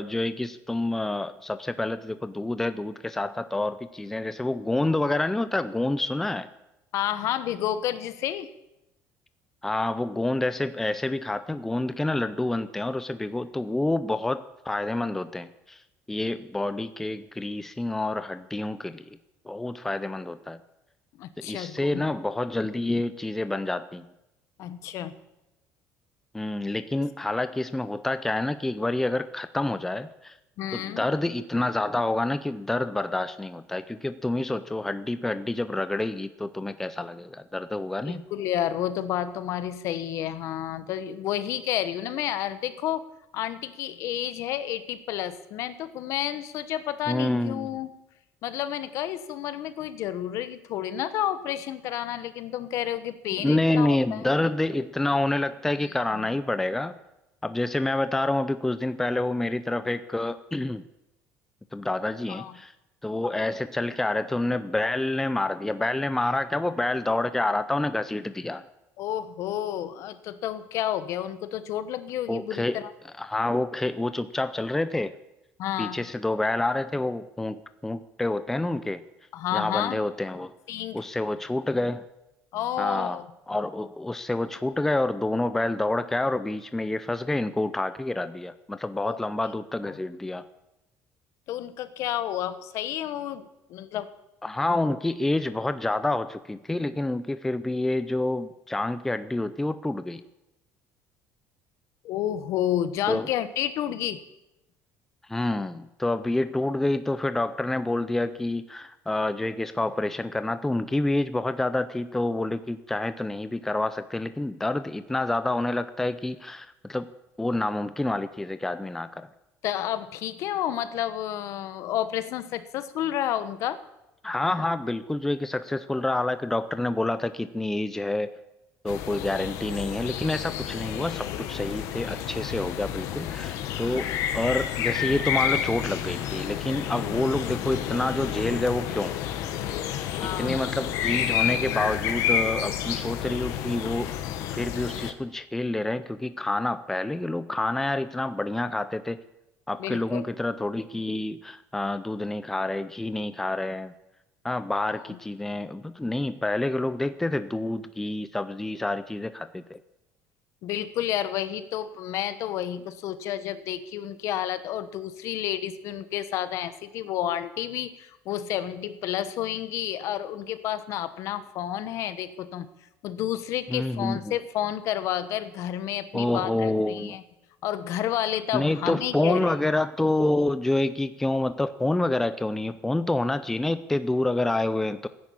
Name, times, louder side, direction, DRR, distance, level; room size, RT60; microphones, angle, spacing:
voice 1, 0.0-6.5 9.6-15.8 16.1-19.0 19.5-20.6 21.4-24.1 26.3-30.3 30.7-38.2 47.1-47.7 53.4-57.0 57.4-60.8 61.7-62.7 63.0-68.6 72.3-72.8 73.2-75.1 75.8-79.0 79.5-80.5 80.9-82.0 82.8-83.2 83.5-90.5 94.4-100.2 103.1-103.3 105.3-117.1 117.4-119.3 124.2-128.3 128.8-139.1 140.4-144.1 144.5-149.2 149.7-153.9 154.4-159.8 173.7-174.2 176.1-177.1 178.5-185.1, left 2 dB, 5° left, 11 dB, 0.5 m, -28 dB
voice 2, 6.9-8.5 21.2-22.0 24.6-25.1 30.6-31.0 38.0-43.0 43.3-47.9 48.4-54.3 55.8-56.3 62.3-62.5 69.0-72.9 75.6-76.0 79.3-80.0 80.7-81.1 82.5-83.2 89.0-89.5 91.5-94.1 102.0-104.2 119.6-123.8 140.2-140.6 149.8-150.2 154.9-155.2 160.6-172.7 173.0-177.2 177.6-179.5, left 11 dB, 60° left, 13 dB, 1.2 m, -30 dB
sound 1, 128.9-145.1, left 10 dB, 75° left, 1.5 m, -30 dB
15.5 x 10.5 x 8.7 m, 0.91 s
cardioid pair, 160°, 6 cm